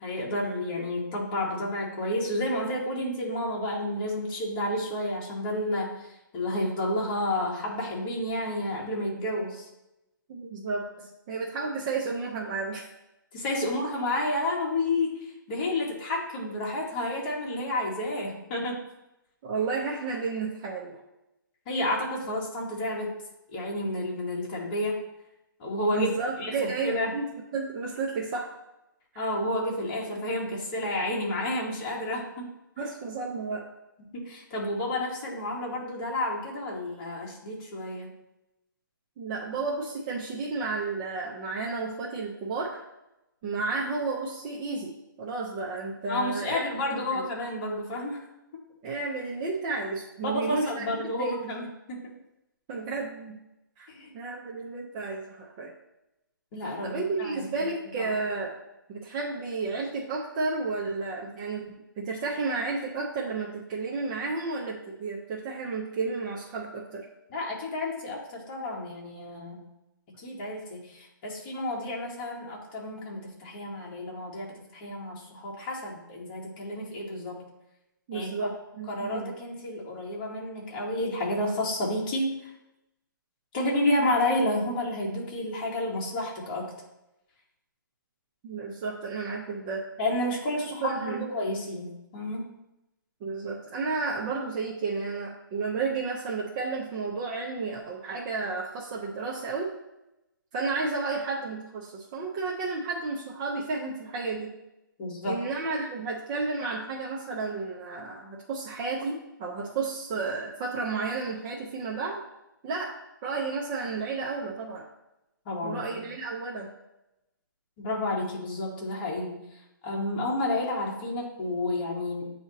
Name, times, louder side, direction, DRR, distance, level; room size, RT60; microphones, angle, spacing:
voice 1, 0.0-9.7 13.3-18.8 21.6-23.1 23.5-25.0 25.6-27.2 29.1-32.5 34.1-38.1 46.1-48.2 50.2-52.1 53.9-54.1 56.5-57.7 58.0-58.1 67.3-69.6 70.2-77.4 78.1-78.5 78.9-82.5 83.5-86.7 90.0-92.5 105.0-105.4 115.4-116.0 117.8-122.3, left 1 dB, 25° left, -3 dB, 1.4 m, -30 dB
voice 2, 10.3-12.9 19.4-21.0 25.9-28.5 29.1-29.2 32.8-33.7 39.2-42.8 43.4-47.2 48.8-50.9 51.2-51.5 52.7-53.4 53.8-53.9 54.1-55.7 56.8-58.5 58.9-67.1 78.1-79.3 88.4-89.9 90.8-91.3 93.2-99.7 100.5-104.6 105.2-112.2 112.6-112.9 113.2-114.9 115.6-116.8, right 4 dB, 20° right, -3 dB, 0.5 m, -32 dB
8.3 x 2.8 x 4.0 m, 0.91 s
hypercardioid pair, 160°, 11 cm